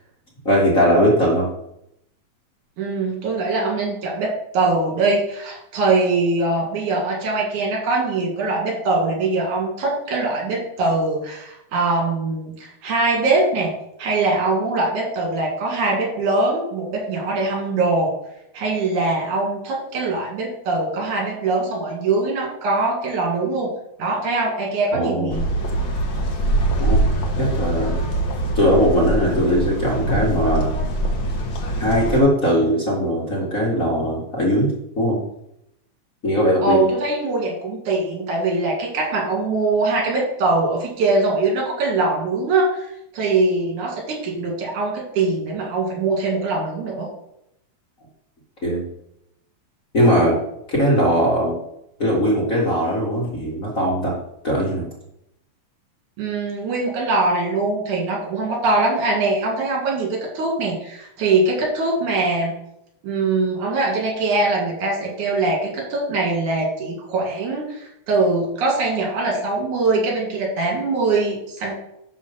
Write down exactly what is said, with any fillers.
Và người ta là biết Tường không? Ừm, tôi nghĩ là ông nên chọn bếp từ đi. Thì ờ, bây giờ ở trong IKEA nó có nhiều cái loại bếp từ, thì bây giờ ông thích cái loại bếp từ um, hai bếp nè, hay là ông muốn loại bếp từ là có hai bếp lớn một bếp nhỏ để hâm đồ, hay là ông thích cái loại bếp từ có hai bếp lớn xong ở dưới nó có cái lò nướng luôn đó, thấy không, IKEA có Ồ, nhiều nè. ồ, chắc là tôi ở một mình đó là tôi sẽ chọn cái mà hai cái bếp từ xong rồi thêm cái lò ở dưới, đúng không? Nghe có vẻ hợp lý. Ồ, tôi thấy mua vậy cũng tiện, tại vì là cái cách mà ông mua hai cái bếp từ ở phía trên rồi ở dưới nó có cái lò nướng á, thì nó sẽ tiết kiệm được cho ông cái tiền để mà ông phải mua thêm một cái lò nướng nữa. Ok. Nhưng mà cái lò, cái là nguyên một cái lò đó luôn á thì nó to không ta, cỡ như nào? Ừm, nguyên một cái lò này luôn thì nó cũng không có to lắm à nè, ông thấy không, có nhiều cái kích thước nè, thì cái kích thước mà ừm, ông thấy ở trên IKEA là người ta sẽ kêu là cái kích thước này là chỉ khoảng từ, có size nhỏ là sáu mươi, cái bên kia là tám mươi cm,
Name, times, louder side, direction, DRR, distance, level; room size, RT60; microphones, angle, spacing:
voice 1, 0.4-1.5 24.9-25.4 26.8-27.0 27.4-28.0 28.5-30.7 31.8-35.2 36.2-36.8 48.6-48.8 49.9-50.4 50.7-51.6 52.0-54.1 54.4-54.9, equal, 30° left, -4 dB, 1.8 m, -19 dB
voice 2, 2.8-13.7 14.0-18.1 18.5-23.7 24.0-25.4 36.6-47.1 56.2-62.5 63.0-71.8, right 3 dB, 80° right, 0 dB, 3.3 m, -22 dB
sound 1, 25.3-32.2, right 1 dB, 50° left, 1.5 m, -23 dB
11.0 x 4.1 x 5.6 m, 0.79 s
omnidirectional pair, 3.4 m